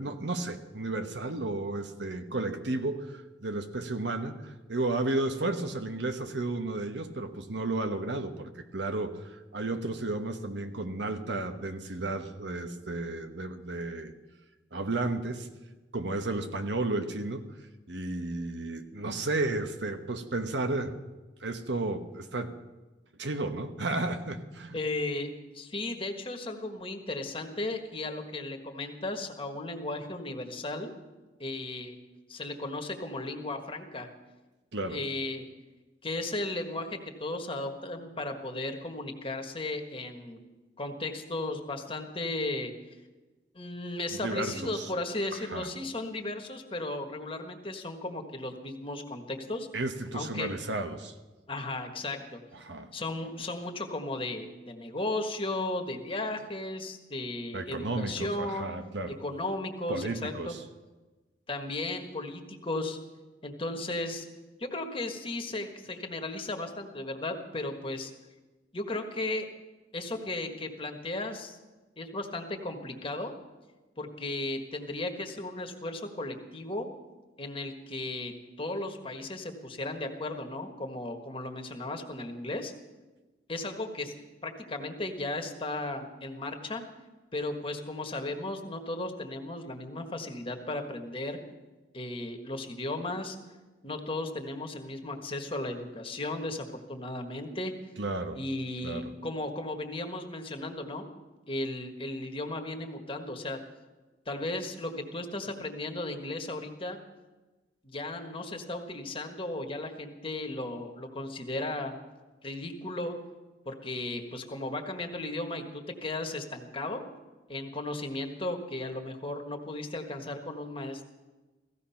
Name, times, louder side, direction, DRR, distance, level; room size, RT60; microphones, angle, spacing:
voice 1, 0.0-14.1 14.7-15.5 15.9-17.4 17.9-20.9 21.4-22.5 23.2-24.8 34.7-35.0 44.1-44.9 45.3-45.7 49.7-51.1 52.5-52.9 57.5-59.2 59.9-60.6 98.0-98.4 98.8-99.1, right 2 dB, 80° right, 7 dB, 1.2 m, -33 dB
voice 2, 24.7-30.9 31.4-31.9 32.3-34.1 34.9-35.5 36.0-40.4 40.8-42.7 43.5-49.7 50.1-50.5 51.5-52.4 52.9-58.7 59.1-60.5 61.5-63.0 63.4-64.2 64.6-68.1 68.7-69.5 69.9-71.6 72.0-73.3 74.0-76.9 77.4-82.7 83.5-84.1 84.4-86.8 87.3-91.4 91.9-93.4 93.8-97.7 98.3-101.0 101.5-103.6 104.3-107.0 107.8-111.9 112.4-113.1 113.6-117.0 117.5-121.1, left 2 dB, 30° left, 5 dB, 1.5 m, -35 dB
16.5 x 15.0 x 5.8 m, 1.2 s
head